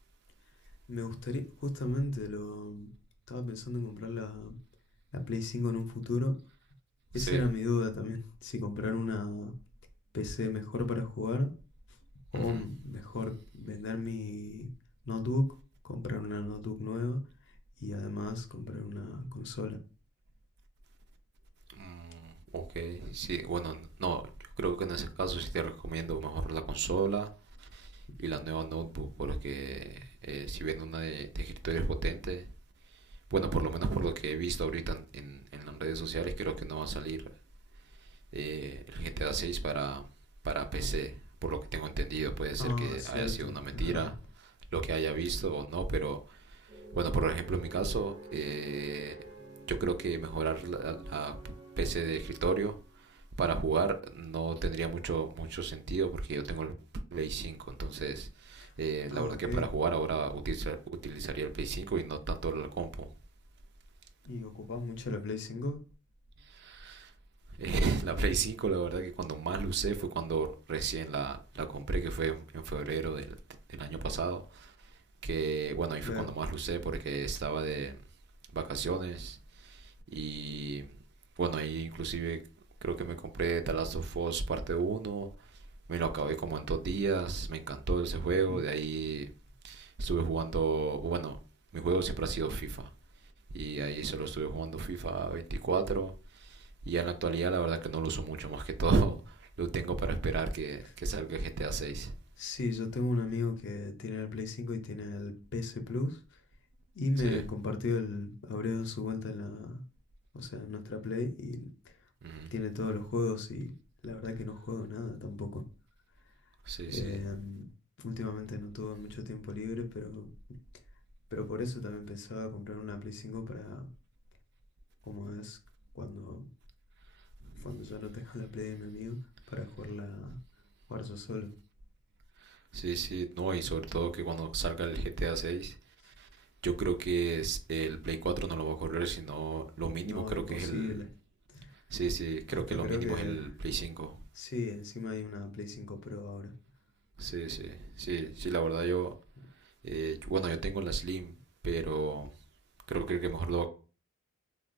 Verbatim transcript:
Me gustaría, justamente lo estaba pensando en comprar la, la Play cinco en un futuro. Esa era Sí. mi duda también, si comprar una P C mejor para jugar o Ujú. mejor vender mi notebook, comprar una notebook nueva y además comprar una consola. Mm, ok, sí, bueno, no, yo creo que en ese caso sí te recomiendo mejor la consola y la nueva notebook, porque eh, si ven una de, de escritorio potente, bueno, por lo menos por lo que he visto ahorita en, en las redes sociales, creo que no va a salir eh, el G T A seis para, para P C, por lo que tengo entendido. Puede ser Ah, que haya sido cierto, una verdad. mentira lo que haya visto o no, pero bueno, por ejemplo, en mi caso, eh, yo creo que mejorar la, la P C de escritorio para jugar no tendría mucho, mucho sentido porque yo tengo el Play cinco. Entonces eh, la Ah, verdad ok. que para jugar ahora utiliza- utilizaría el Play cinco y no tanto el compu. ¿Y ocupás mucho la Play cinco? Eh, la Play cinco, la verdad que cuando más lo usé fue cuando recién la, la compré, que fue en febrero del, del año pasado. Que bueno, ahí fue cuando Claro. más lo usé porque estaba de vacaciones. Y bueno, ahí inclusive creo que me compré The Last of Us parte uno. Me lo acabé como en dos días. Me encantó ese juego. De ahí estuve jugando. Bueno, mi juego siempre ha sido FIFA. Y ahí solo estuve jugando FIFA veinticuatro. Y en la actualidad la verdad que no lo uso mucho. Más que todo lo tengo para esperar que, que salga G T A seis. Sí, yo tengo un amigo que tiene el Play cinco y tiene el P S Plus y me Sí. compartió el, abrió su cuenta en la, o sea, en nuestra Play y Ujú. tiene todos los juegos y la verdad que no juego nada tampoco. Sí, sí. Eh, últimamente no tuve mucho tiempo libre, pero, pero por eso también pensaba comprar una Play cinco para, como es, cuando, cuando ya no tenga la Play de mi amigo, para jugarla, jugar yo solo. Sí, sí. No, y sobre todo que cuando salga el G T A seis, yo creo que es el Play cuatro no lo va a correr, sino lo mínimo No, creo que es el... imposible. Sí, sí, creo que Yo lo creo mínimo es que el Play cinco. sí, encima hay una Play cinco Pro ahora. Sí, sí, sí, sí, la verdad yo... eh, bueno, yo tengo la Slim, pero creo que el que mejor lo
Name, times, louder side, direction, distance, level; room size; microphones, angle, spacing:
voice 1, 0.9-2.9 3.3-4.6 5.1-6.4 7.1-9.5 10.1-11.5 12.3-14.7 15.1-15.5 15.8-17.2 17.8-19.8 42.6-44.1 58.6-58.7 59.1-59.7 64.2-65.8 76.0-76.3 88.5-88.6 102.4-106.2 106.9-109.8 110.3-111.9 112.5-113.7 114.0-115.6 116.9-117.7 118.0-120.6 121.3-123.9 125.0-125.6 125.9-126.5 127.6-129.2 129.5-130.4 130.9-131.5 140.1-141.1 141.5-141.7 142.5-143.4 144.4-146.5, left 3 dB, 55° left, 0.4 m, -36 dB
voice 2, 12.3-12.6 21.7-24.2 24.6-27.3 27.6-32.5 33.3-37.2 38.3-40.1 40.4-44.1 44.7-49.2 49.7-60.8 61.0-63.1 66.4-67.1 67.6-73.3 73.7-74.9 75.2-78.0 78.5-80.9 81.4-82.4 82.8-85.6 85.9-89.3 89.6-91.4 91.7-92.9 93.5-102.1 107.2-107.4 112.2-112.5 116.6-117.2 127.4-127.7 132.4-135.8 136.0-136.3 136.6-141.0 141.9-144.2 147.2-149.1 149.8-151.3 151.6-152.3 152.9-153.7, right 4 dB, 50° right, 0.4 m, -33 dB
sound 1, 46.7-53.1, right 2 dB, 75° right, 0.8 m, -50 dB
3.7 x 2.1 x 2.5 m
head